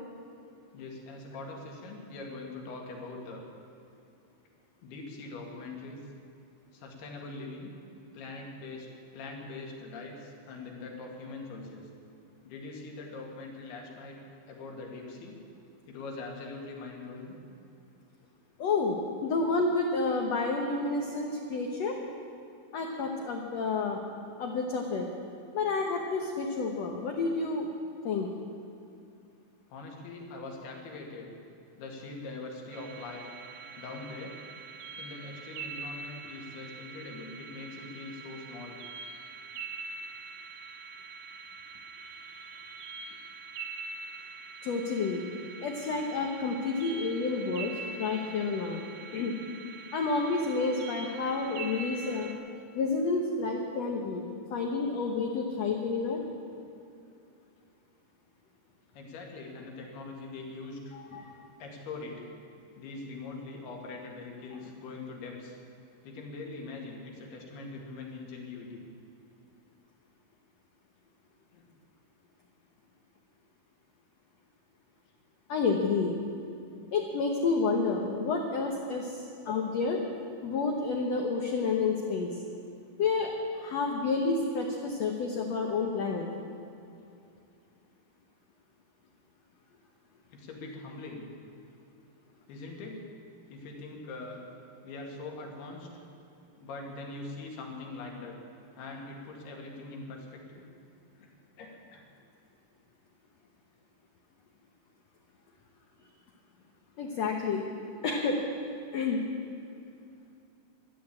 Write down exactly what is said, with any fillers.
Yes, as a part of session, we are going to talk about uh, deep sea documentaries, sustainable living, planet-based, plant-based diets, and the impact of human choices. Did you see the documentary last night about the deep sea? It was absolutely mind-blowing. Oh, the one with uh, bioluminescent creature? I caught a, uh, a bit of it, but I had to switch over. What did you think? Honestly, I was captivated. The sheer diversity of life down there in that extreme environment is just incredible. It makes you feel so small. Totally. It's like a completely alien world right here now. I'm always amazed by how res- uh, resilient life can be, finding a way to thrive anywhere. Exactly, and the technology they used to explore it. These remotely operated vehicles going to depths we can barely imagine. It's a testament to human ingenuity. I agree. It makes me wonder what else is out there, both in the ocean and in space. We have barely scratched the surface of our own planet. It's a bit humbling, isn't it? If you think uh, we are so advanced, but then you see something like that, and it puts everything in perspective. Exactly.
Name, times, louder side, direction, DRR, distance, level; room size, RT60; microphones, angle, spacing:
voice 1, 0.7-3.4 4.8-6.0 6.7-7.7 8.1-8.9 9.1-11.9 12.4-15.4 15.9-17.4 29.7-31.3 31.8-33.3 33.8-34.3 35.0-38.8 58.9-61.0 61.6-62.2 62.8-65.6 66.0-68.8 71.5-71.7 90.3-91.3 92.5-93.0 93.5-94.4 94.8-95.9 96.6-98.4 98.8-100.6 101.1-101.3 101.6-102.0, left 3 dB, 85° left, 0 dB, 4.2 m, -42 dB
voice 2, 18.6-19.0 19.2-21.9 22.7-24.0 24.4-25.1 25.5-27.7 28.0-28.3 42.0-42.9 44.6-45.3 45.6-48.8 49.1-49.3 49.9-52.3 52.7-56.2 61.1-61.3 75.5-76.1 76.9-80.0 80.4-82.3 83.0-83.3 83.6-86.2 107.0-107.6 108.0-108.4 108.9-109.2, left 4 dB, 65° left, 1 dB, 1.7 m, -30 dB
sound 1, 32.7-52.3, right 4 dB, 85° right, 3.3 m, -44 dB
14.0 x 12.0 x 8.6 m, 2.6 s
omnidirectional pair, 4.4 m